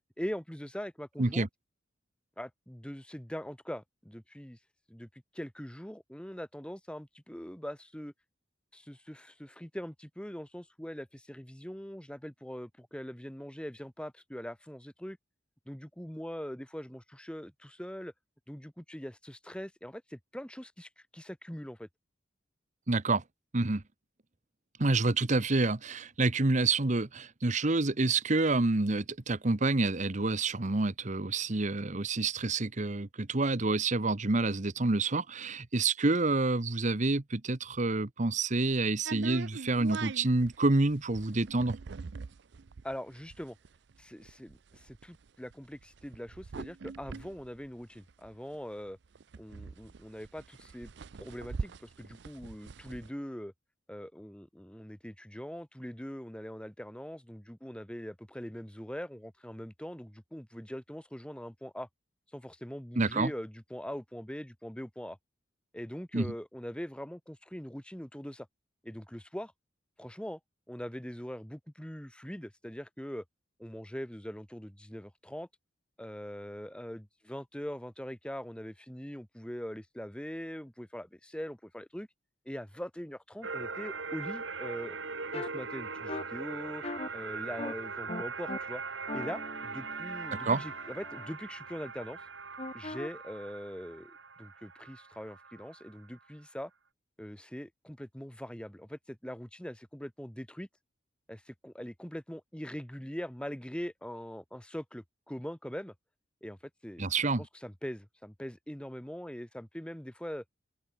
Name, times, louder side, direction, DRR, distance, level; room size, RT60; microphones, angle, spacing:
voice 1, 0.2-1.5 2.4-4.6 4.9-8.1 8.7-15.2 15.7-18.1 18.5-21.9 42.8-43.6 44.0-49.0 49.4-50.9 51.2-53.5 53.9-61.9 62.3-65.2 65.7-68.5 68.8-69.5 70.0-70.4 70.7-73.2 73.6-75.5 76.0-82.1 82.4-85.0 85.3-86.8 87.1-88.8 89.1-92.2 92.7-96.7 97.2-100.7 101.3-105.9 106.4-107.1 107.4-110.4, equal, 5° left, 1.3 m, -42 dB
voice 2, 22.9-23.2 23.5-23.8 24.8-41.8 63.0-63.3 66.1-66.3 90.3-90.6 107.0-107.4, right 3 dB, 40° right, 1.1 m, -28 dB
sound 1, 39.1-48.6 48.9-49.0 49.2-53.1, right 5 dB, 65° right, 0.5 m, -42 dB
sound 2, 83.4-96.1, right 4 dB, 80° right, 3.3 m, -41 dB
sound 3, 85.3-85.5 86.1-86.2 86.8-87.1 87.6-87.7 88.1-88.6 89.1-91.3 92.6-93.1, left 2 dB, 35° left, 3.1 m, -40 dB
open air
head